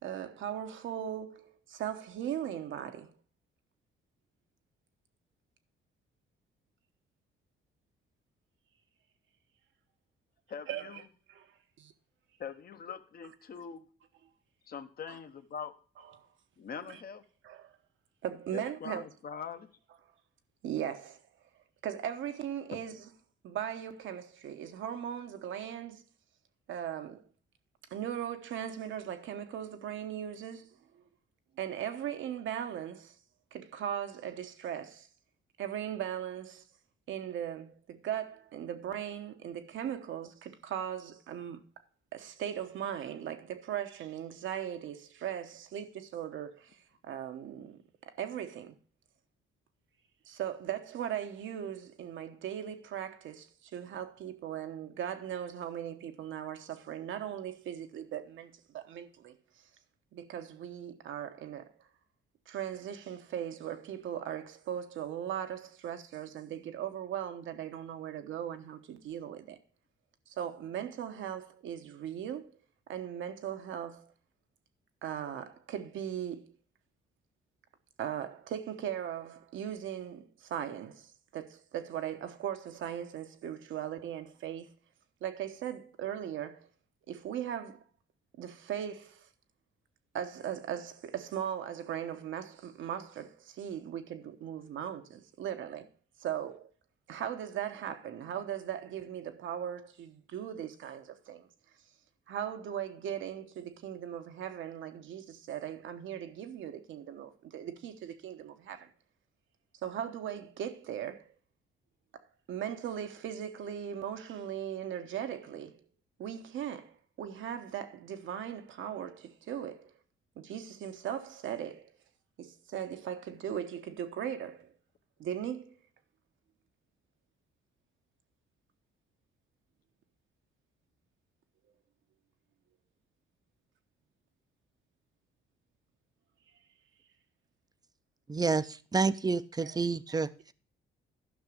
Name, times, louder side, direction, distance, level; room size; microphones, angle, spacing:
voice 1, 0.0-3.1 10.7-11.0 11.3-11.5 11.8-11.9 16.1-16.3 16.9-17.0 17.4-17.8 18.2-19.1 20.6-21.2 21.8-23.1 23.4-26.0 26.7-27.2 27.9-31.0 31.6-33.2 33.5-35.1 35.6-36.6 37.1-41.6 42.1-48.8 50.3-59.4 60.1-61.7 62.5-69.6 70.3-72.5 72.9-74.1 75.0-76.5 78.0-84.7 85.2-86.7 87.1-87.8 88.4-89.3 90.1-95.9 96.2-96.7 97.1-101.5 102.3-108.9 109.8-111.3 112.1-115.8 116.2-119.9 120.4-121.9 122.4-124.7 125.2-125.8 140.1-140.2, right 10 dB, 80° right, 1.1 m, -38 dB
voice 2, 10.5-11.0 12.4-13.9 14.7-15.7 16.6-17.2 18.5-19.7 22.7-22.8, left 7 dB, 50° left, 1.0 m, -43 dB
voice 3, 138.3-140.5, right 4 dB, 20° right, 0.5 m, -29 dB
11.5 x 5.9 x 5.1 m
cardioid pair, 90°, 20 cm